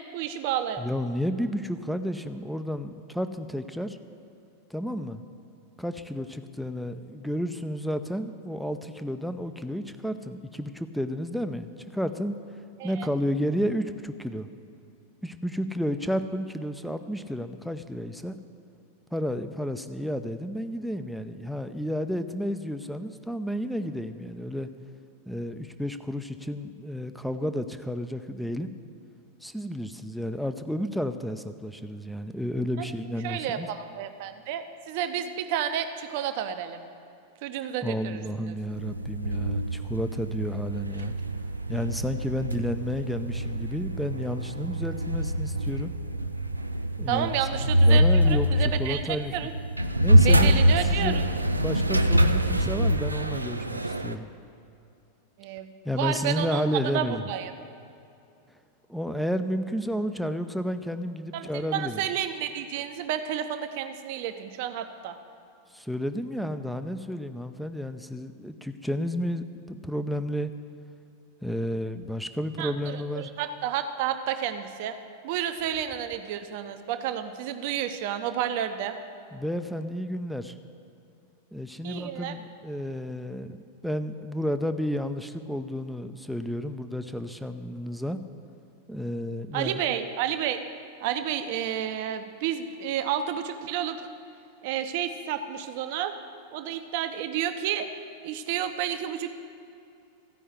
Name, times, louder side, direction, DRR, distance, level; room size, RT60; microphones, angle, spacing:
voice 1, 0.0-0.9 12.8-13.1 32.8-32.9 33.2-36.8 37.4-38.6 47.1-49.5 50.2-51.2 55.4-56.7 56.9-57.5 61.3-65.2 72.6-75.0 75.2-78.9 81.8-82.4 89.5-90.6 91.0-94.1 94.6-96.1 96.5-97.9 98.2-99.3, right 10 dB, 50° right, 9 dB, 0.7 m, -31 dB
voice 2, 0.8-4.0 4.7-5.2 5.8-12.3 12.8-14.5 15.2-18.3 19.1-24.7 25.3-28.7 29.4-33.7 37.8-41.1 41.7-45.9 47.0-49.3 50.0-51.3 51.6-54.3 55.8-57.3 58.9-62.0 65.7-70.5 71.4-73.3 79.3-80.5 81.5-88.2 88.9-89.8, equal, ahead, 9 dB, 0.5 m, -31 dB
sound 1, 38.7-54.1, equal, 85° right, 0.4 m, -24 dB
14.5 x 5.4 x 8.0 m, 2.6 s
figure-of-eight pair, 90°, 0 cm